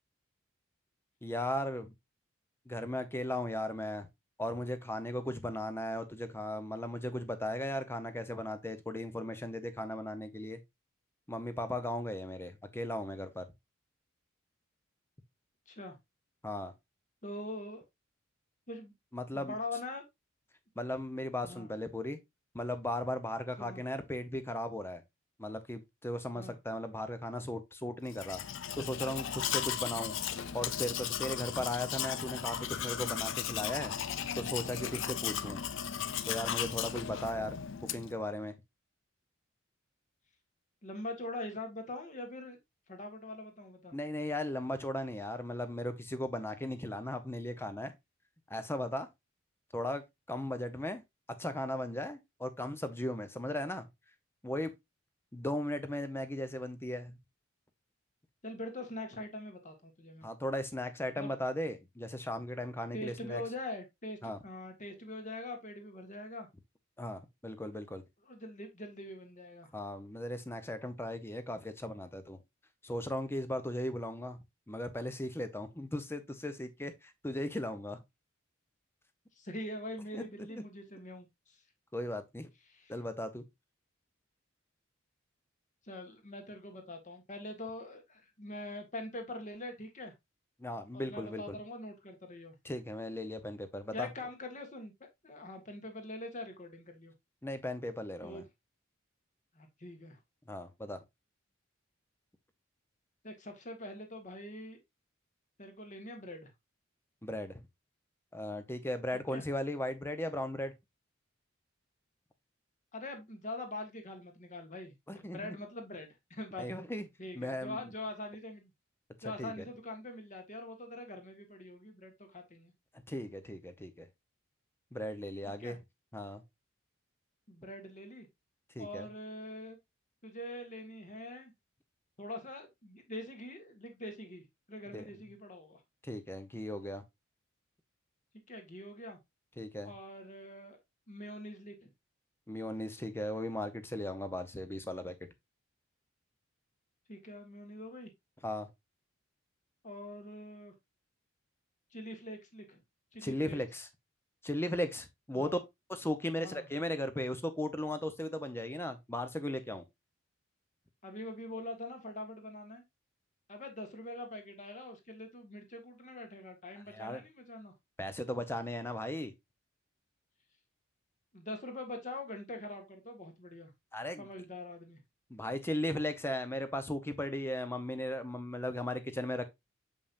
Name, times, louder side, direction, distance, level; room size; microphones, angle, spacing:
voice 1, 1.2-1.9 2.7-4.1 4.4-10.6 11.3-13.5 16.4-16.7 19.1-19.5 20.8-22.2 22.5-25.0 25.4-28.4 28.8-30.1 30.5-33.9 34.3-35.6 36.3-37.6 37.9-38.6 43.9-47.9 48.5-49.1 49.7-51.0 51.4-53.9 54.4-54.7 55.3-57.2 60.2-63.4 64.2-64.4 67.0-68.0 69.7-72.4 72.8-74.4 74.7-78.0 80.1-80.2 81.9-82.5 82.9-83.4 90.6-91.6 92.6-94.1 97.4-98.4 100.5-101.0 107.2-107.6 108.3-110.7 115.1-115.5 116.6-117.1 117.3-117.9 119.4-119.5 123.1-124.1 124.9-125.8 126.1-126.4 128.7-129.1 134.9-135.0 136.0-137.0 139.6-139.9 142.5-145.2 148.4-148.7 153.2-153.9 154.4-155.6 155.9-159.8 166.9-167.2 168.0-169.3 173.9-174.3 175.3-179.5, left 1 dB, 10° left, 0.7 m, -37 dB
voice 2, 15.7-16.0 17.2-17.8 18.7-18.9 19.3-20.0 21.4-21.7 23.6-23.8 26.3-26.6 31.5-31.7 35.4-35.6 40.8-42.6 42.9-43.9 58.4-60.3 61.2-61.3 62.9-66.5 68.3-69.7 79.3-81.6 82.7-82.9 85.8-90.1 90.9-92.5 93.9-94.9 95.2-97.1 98.2-98.5 99.5-100.2 103.2-104.8 105.6-106.5 109.3-109.5 112.9-116.7 117.2-118.7 119.2-122.7 125.4-125.8 127.5-128.3 128.8-129.8 130.2-131.5 132.2-134.4 134.7-135.8 138.5-139.2 139.9-140.8 141.1-141.9 147.1-148.1 149.8-150.7 151.9-152.8 153.1-153.6 155.3-155.6 156.4-156.7 161.0-162.8 163.5-167.7 171.3-173.7 174.2-175.0, left 1 dB, 35° left, 1.6 m, -43 dB
Domestic sounds home sounds, 28.1-38.2, left 9 dB, 60° left, 0.5 m, -36 dB
7.0 x 5.4 x 2.5 m
head